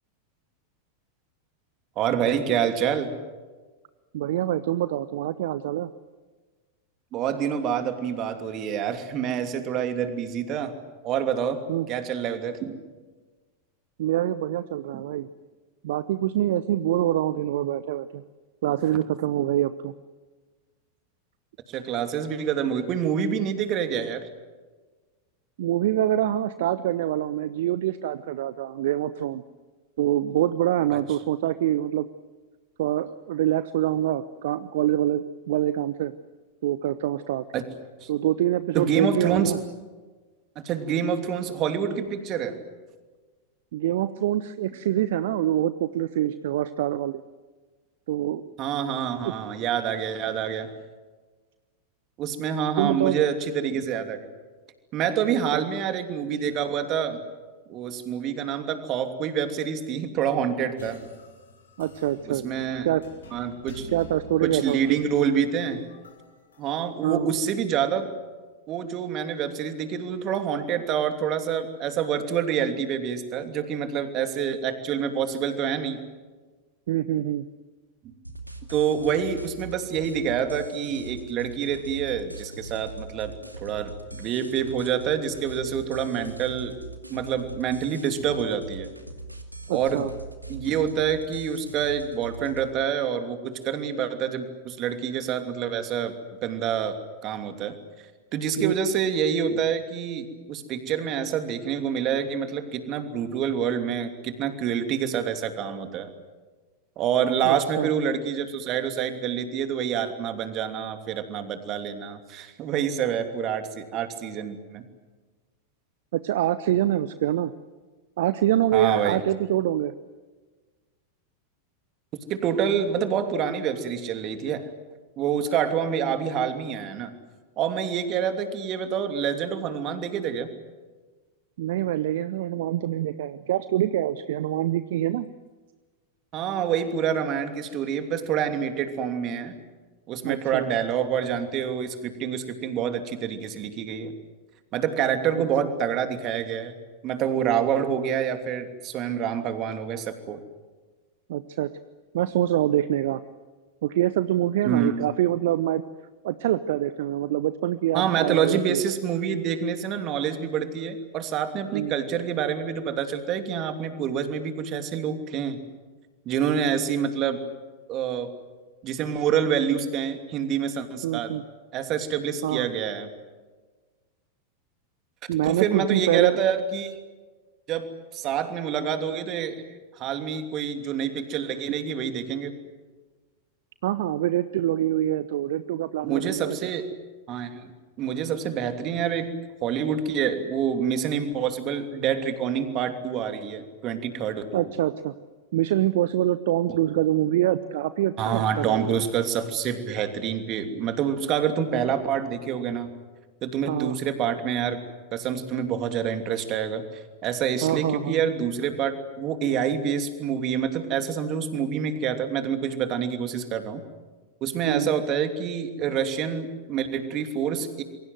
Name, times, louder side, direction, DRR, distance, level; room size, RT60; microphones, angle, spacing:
voice 1, 2.0-3.1 7.1-10.7 11.0-11.6 11.9-12.8 14.9-15.0 21.7-24.2 37.5-37.6 38.0-38.1 38.7-39.5 40.6-42.6 48.6-50.7 52.2-54.3 54.9-57.2 57.7-61.0 62.3-62.9 63.3-63.9 64.4-65.8 66.6-68.1 68.7-76.0 78.0-78.1 78.7-83.3 83.6-86.8 87.1-88.9 89.7-90.1 90.5-96.1 96.4-97.0 97.2-97.7 98.3-106.1 107.0-114.8 118.7-119.2 122.3-124.7 125.2-127.1 127.6-130.5 136.3-139.6 140.1-144.1 144.7-146.7 147.0-150.4 154.6-155.0 157.9-165.6 166.3-167.4 167.9-168.3 168.8-171.4 171.7-173.1 175.4-176.9 177.7-179.6 180.0-182.5 186.0-186.9 187.3-187.7 188.0-189.3 189.6-194.7 196.7-196.8 198.2-202.9 203.4-204.8 205.1-213.8 214.4-217.8, right 8 dB, 35° right, 7 dB, 2.9 m, -27 dB
voice 2, 4.1-5.9 11.7-11.9 14.0-15.3 15.8-18.2 18.6-19.9 25.6-29.4 30.0-32.1 32.8-36.1 36.6-37.4 38.1-39.6 43.7-47.2 48.1-48.5 49.2-49.4 52.8-53.2 55.5-55.6 61.8-62.4 62.8-63.0 63.9-65.0 67.0-67.3 76.9-77.5 89.7-90.1 98.6-98.7 107.4-107.9 116.1-117.5 118.2-119.9 131.6-135.3 140.2-140.7 145.3-145.4 151.3-151.7 152.1-153.2 153.8-155.8 156.2-158.8 161.7-161.9 171.0-171.4 172.4-172.7 175.3-176.4 183.8-186.7 194.5-195.1 195.5-199.0 201.7-201.9 203.7-203.9 207.6-208.2 214.7-214.9, right 12 dB, 55° right, 15 dB, 0.8 m, -25 dB
sound 1, 60.8-66.7, left 1 dB, 70° left, 5.7 m, -46 dB
sound 2, 78.2-92.7, right 2 dB, 85° right, 2.4 m, -41 dB
27.5 x 23.0 x 7.9 m, 1.3 s
figure-of-eight pair, 90°, 0 cm